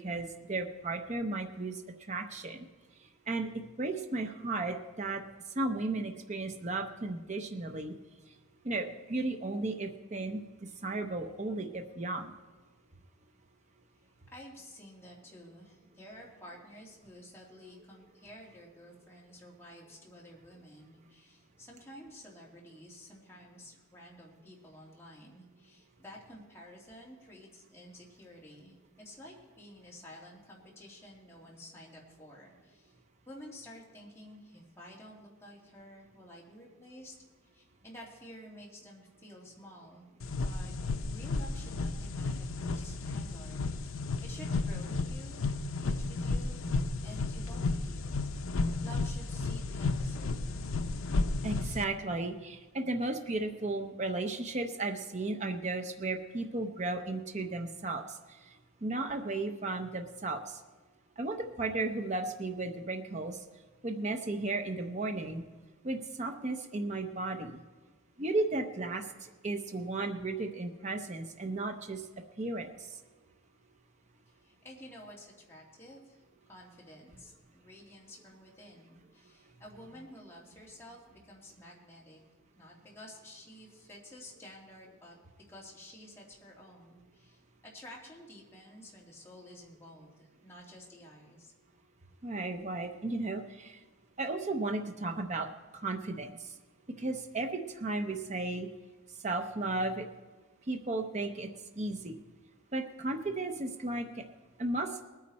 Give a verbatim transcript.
because their partner might use attraction. And it breaks my heart that some women experience love conditionally. You know, beauty only if thin, desirable only if young. I've seen that too. There are partners who subtly compare their girlfriends or wives to other women, sometimes celebrities, sometimes random people online. That comparison creates insecurity. It's like being in a silent competition no one signed up for. Women start thinking, if I don't look like her, will I be replaced? And that fear makes them feel small. But real love should not demand a beauty standard. It should grow with you, age with you, and evolve with you. Love should see beyond the surface. Exactly. And the most beautiful relationships I've seen are those where people grow into themselves, not away from themselves. I want a partner who loves me with wrinkles, with messy hair in the morning, with softness in my body. Beauty that lasts is one rooted in presence and not just appearance. And you know what's attractive? Confidence, radiance from within. A woman who loves herself becomes magnetic, not because she fits a standard, but because she sets her own. Attraction deepens when the soul is involved, not just the eyes. Right, right. And you know, I also wanted to talk about confidence because every time we say self love, people think it's easy. But confidence is like a muscle.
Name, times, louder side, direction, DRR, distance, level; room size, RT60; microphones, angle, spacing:
voice 1, 0.0-1.8 2.1-2.6 3.3-3.5 3.8-5.2 5.6-7.9 8.6-10.4 10.8-12.3 51.4-58.2 58.5-58.6 58.8-60.6 61.2-63.4 63.8-65.4 65.8-67.6 68.2-72.0 72.4-72.7 92.2-93.8 94.2-95.5 95.7-96.3 97.0-98.7 99.2-100.1 100.7-101.5 101.8-102.1 102.7-104.2 104.6-105.0, right 2 dB, 35° right, 5 dB, 0.7 m, -34 dB
voice 2, 14.3-33.0 33.3-37.1 37.4-40.1 40.4-46.6 47.0-48.2 48.8-50.8 74.3-76.2 76.5-82.2 82.6-85.2 85.5-91.5, equal, 10° left, -4 dB, 2.6 m, -51 dB
sound 1, 40.2-51.8, left 3 dB, 75° left, 0.6 m, -33 dB
20.0 x 9.6 x 4.2 m, 1.3 s
head